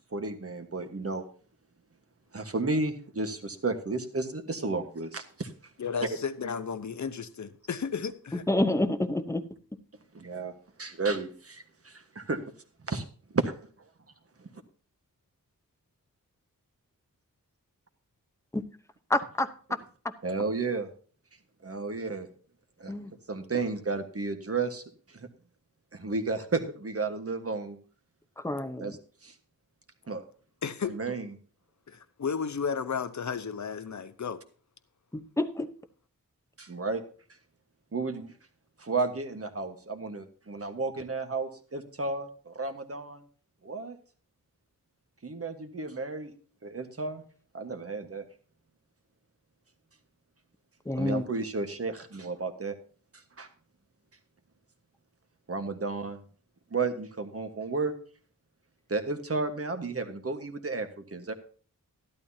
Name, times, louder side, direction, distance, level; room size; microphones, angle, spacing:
voice 1, 0.1-1.3 2.3-5.5 10.1-10.5 10.8-12.4 12.9-13.1 13.3-13.5 14.4-14.5 20.2-20.9 21.6-22.3 22.8-22.9 23.3-24.8 25.1-25.3 25.9-27.8 28.8-29.0 29.2-29.3 30.1-30.2 30.9-31.3 36.6-37.0 37.9-38.3 38.8-43.2 43.6-44.0 45.2-46.3 46.6-47.2 47.5-48.2 51.0-52.7 53.4-53.5 55.5-56.2 56.7-57.9 58.9-61.3, right 3 dB, 45° right, 1.4 m, -32 dB
voice 2, 5.8-8.4 30.6-30.9 31.9-34.4, left 6 dB, 55° left, 0.9 m, -33 dB
voice 3, 8.5-9.4 18.5-18.6 19.1-19.5 20.0-20.1 22.9-23.1 28.4-28.9 35.1-35.7 50.8-51.3, left 1 dB, 10° left, 0.8 m, -28 dB
13.0 x 12.0 x 2.8 m
wide cardioid pair, 100°, 34 cm